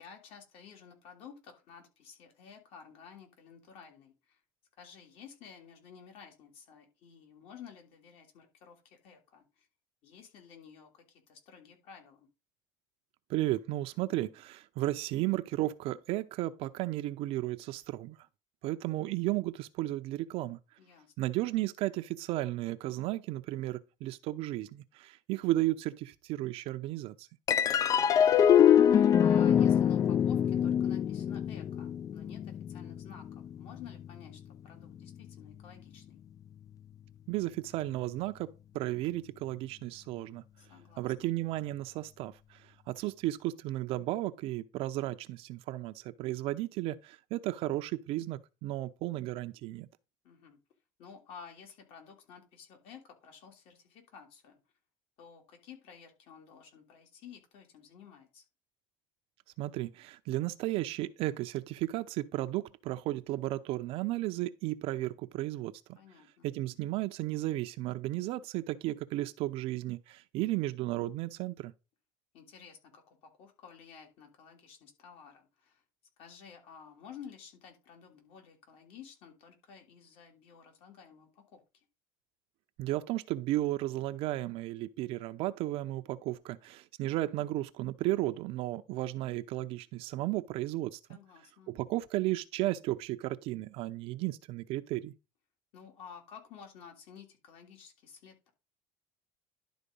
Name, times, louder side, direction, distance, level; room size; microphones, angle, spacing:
voice 1, 0.0-4.4 4.8-9.7 10.0-12.3 20.8-21.3 27.9-28.5 28.9-36.2 40.6-41.3 50.2-50.6 51.0-54.6 55.2-58.4 65.9-66.5 72.3-75.8 76.2-81.8 91.1-91.7 95.7-98.5, left 7 dB, 60° left, 3.2 m, -53 dB
voice 2, 13.3-18.2 18.6-20.6 21.2-27.3 37.3-40.4 41.0-49.9 59.6-65.7 66.4-71.7 82.8-91.0 91.7-95.1, right 16 dB, 60° right, 0.7 m, -34 dB
Harp Glissando Down, 27.5-34.2, left 9 dB, 30° left, 0.4 m, -24 dB
11.5 x 3.8 x 5.4 m
cardioid pair, 130°, 11 cm